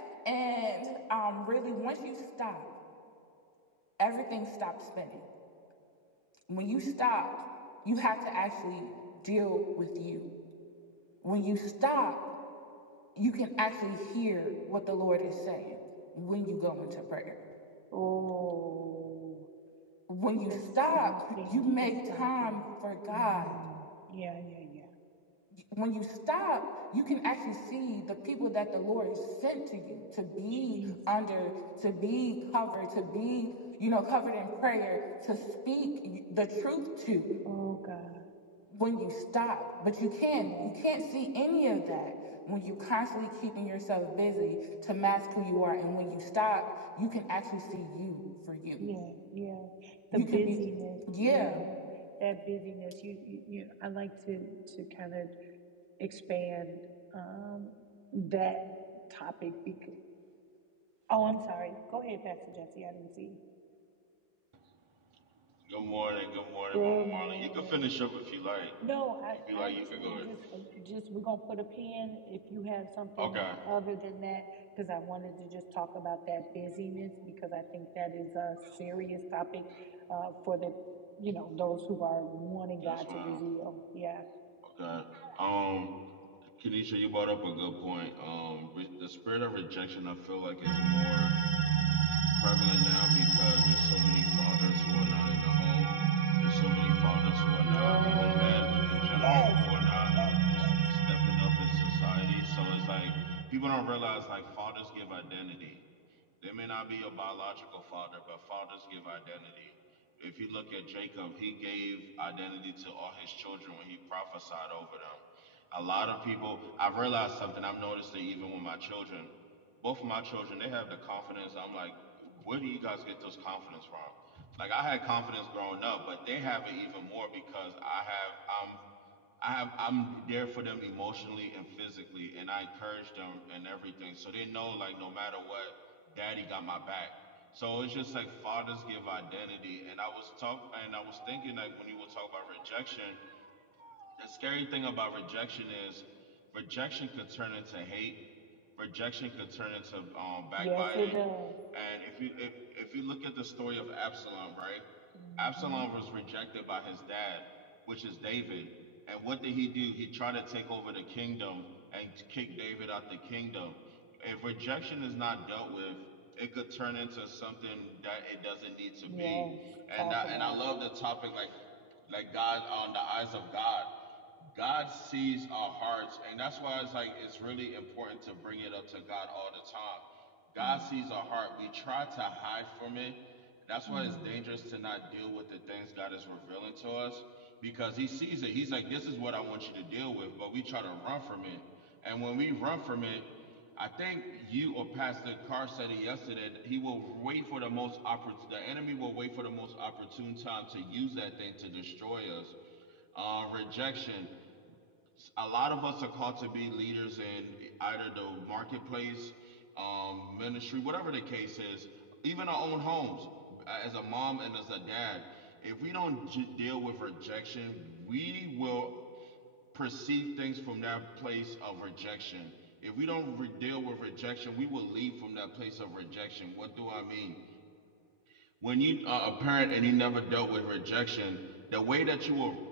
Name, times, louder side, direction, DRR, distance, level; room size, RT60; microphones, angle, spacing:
voice 1, 0.2-2.6 4.0-5.2 6.5-7.3 7.8-8.9 9.2-10.3 11.2-12.1 13.2-15.8 16.1-17.3 20.1-21.1 21.4-23.6 25.7-26.6 26.9-30.8 31.1-31.5 31.8-33.5 33.8-37.4 38.7-42.1 42.5-44.6 44.8-46.6 47.0-48.2 48.5-48.8 50.1-50.5 51.1-51.7, right 1 dB, 15° left, 1 dB, 1.3 m, -32 dB
voice 2, 17.9-19.5 20.5-20.6 20.9-22.6 23.1-24.9 30.5-31.0 37.5-38.3 40.4-40.7 48.8-51.8 52.2-55.3 56.0-56.8 57.1-57.7 58.1-58.6 59.1-59.7 61.1-63.4 66.7-67.8 68.8-80.7 81.2-84.2 97.6-98.9 99.1-99.6 100.1-100.8 150.6-151.5 155.1-155.9 169.1-169.6 170.0-170.6 180.6-180.8 183.9-184.4, right 7 dB, 80° right, 11 dB, 1.7 m, -37 dB
voice 3, 65.6-68.7 69.5-70.6 73.2-73.6 82.8-83.4 84.6-85.9 86.6-91.5 92.1-100.1 100.6-105.8 106.4-109.7 110.2-119.3 119.8-128.8 129.4-135.7 136.1-137.1 137.5-146.0 146.5-148.1 148.8-151.2 151.7-154.8 155.4-157.4 157.9-158.7 159.1-161.6 161.9-166.0 166.4-169.5 169.9-171.6 172.1-173.9 174.4-180.0 180.5-183.1 183.7-191.6 192.0-193.2 193.8-202.5 203.1-204.3 205.2-211.9 212.2-218.9 219.2-219.3 219.7-222.5 222.8-227.3 228.3-232.6, right 4 dB, 30° right, 5 dB, 0.5 m, -38 dB
sound 1, 90.6-103.4, right 7 dB, 60° right, 2.0 m, -28 dB
21.5 x 20.0 x 9.0 m, 2.7 s
omnidirectional pair, 2.0 m